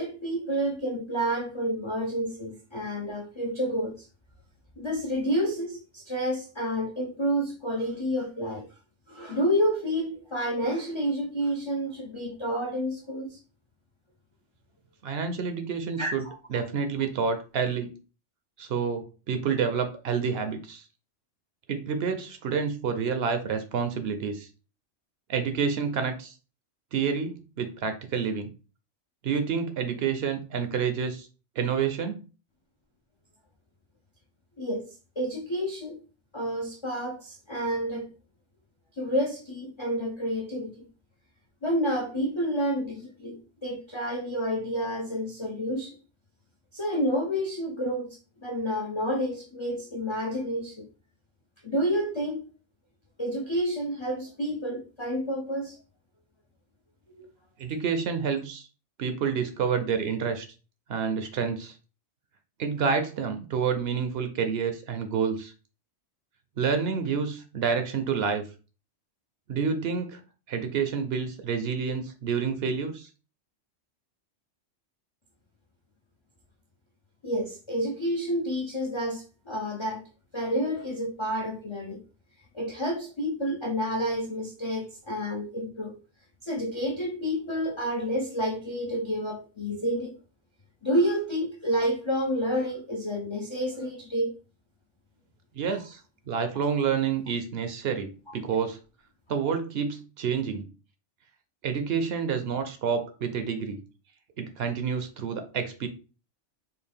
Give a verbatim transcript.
If people can plan for emergencies and uh, future goals, this reduces stress and improves quality of life. Do you feel financial education should be taught in schools? Financial education should definitely be taught early so people develop healthy habits. It prepares students for real life responsibilities. Education connects theory with practical living. Do you think education encourages innovation? Yes, education uh, sparks and curiosity and uh, creativity. When uh, people learn deeply, they try new ideas and solutions. So innovation grows when uh, knowledge meets imagination. Do you think education helps people find purpose? Education helps people discover their interests and strengths. It guides them toward meaningful careers and goals. Learning gives direction to life. Do you think education builds resilience during failures? Yes, education teaches us uh, that failure is a part of learning. It helps people analyze mistakes and improve. So, educated people are less likely to give up easily. Do you think lifelong learning is a necessary today? Yes, lifelong learning is necessary because the world keeps changing. Education does not stop with a degree, it continues through the exp-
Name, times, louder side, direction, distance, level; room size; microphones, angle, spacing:
voice 1, 0.0-4.1 4.8-8.7 9.1-13.4 16.0-16.3 34.6-34.9 35.2-36.0 36.3-38.1 39.0-40.9 41.6-46.0 46.7-50.9 51.6-52.5 53.2-55.8 57.2-57.3 77.2-80.0 80.3-82.0 82.5-86.0 86.4-90.2 90.8-94.3 98.3-98.4, equal, 50° left, 0.3 m, -29 dB
voice 2, 15.0-16.2 16.5-18.0 18.6-20.8 21.7-24.5 25.3-26.3 26.9-28.5 29.2-31.3 31.6-32.2 57.6-58.7 59.0-60.5 60.9-61.7 62.6-65.5 66.6-68.4 69.5-70.2 70.5-73.1 95.6-96.0 96.3-98.8 99.3-100.7 101.6-103.8 104.4-105.9, right 6 dB, 65° right, 0.7 m, -28 dB
3.9 x 2.3 x 3.4 m
omnidirectional pair, 1.2 m